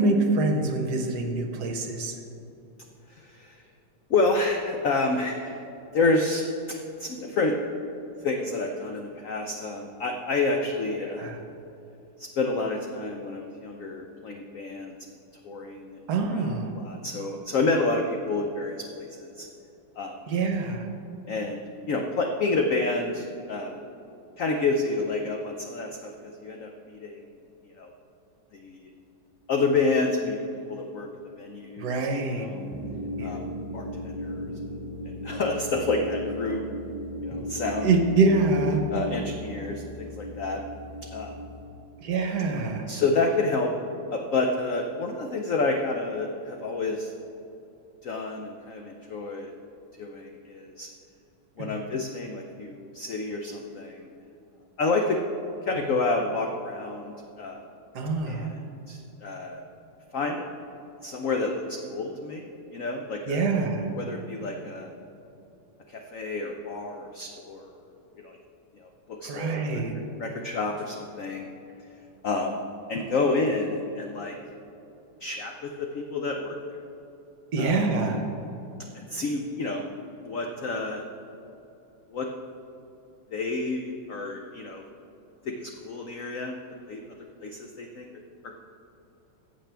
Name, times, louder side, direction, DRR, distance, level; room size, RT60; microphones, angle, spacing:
voice 1, 0.0-2.1 11.2-11.4 16.1-16.7 20.3-20.9 31.8-32.5 33.2-33.3 37.8-38.8 42.0-42.9 51.6-51.7 57.9-58.5 63.3-63.9 69.2-70.0 77.5-78.2, right 3 dB, 60° right, 4 dB, 1.3 m, -25 dB
voice 2, 3.1-3.6 4.1-5.6 5.9-6.4 7.0-7.6 8.2-11.3 12.2-15.0 15.4-16.0 16.3-19.5 20.0-20.2 21.3-21.6 21.9-23.8 24.4-26.1 26.4-27.2 27.8-27.9 28.5-28.9 29.5-30.4 30.7-32.6 33.2-33.4 33.7-34.5 34.8-36.6 37.2-37.9 38.9-40.6 41.1-41.3 42.9-43.7 44.1-47.1 48.0-49.5 50.0-50.9 51.6-54.1 54.8-55.2 55.6-57.6 58.3-59.6 60.1-60.5 61.0-62.4 62.7-63.5 64.0-64.9 65.9-67.7 68.2-68.4 68.8-69.8 70.2-71.5 72.2-72.6 72.9-74.3 75.2-76.6 77.6-77.8 78.9-79.8 80.2-81.0 82.1-82.3 83.3-84.8 85.4-86.6 86.9-87.0 87.4-88.1, left 3 dB, 80° left, 3 dB, 0.7 m, -29 dB
sound 1, 32.4-41.6, equal, 5° right, 2.4 m, -36 dB
14.5 x 7.6 x 3.4 m, 2.9 s
omnidirectional pair, 2.2 m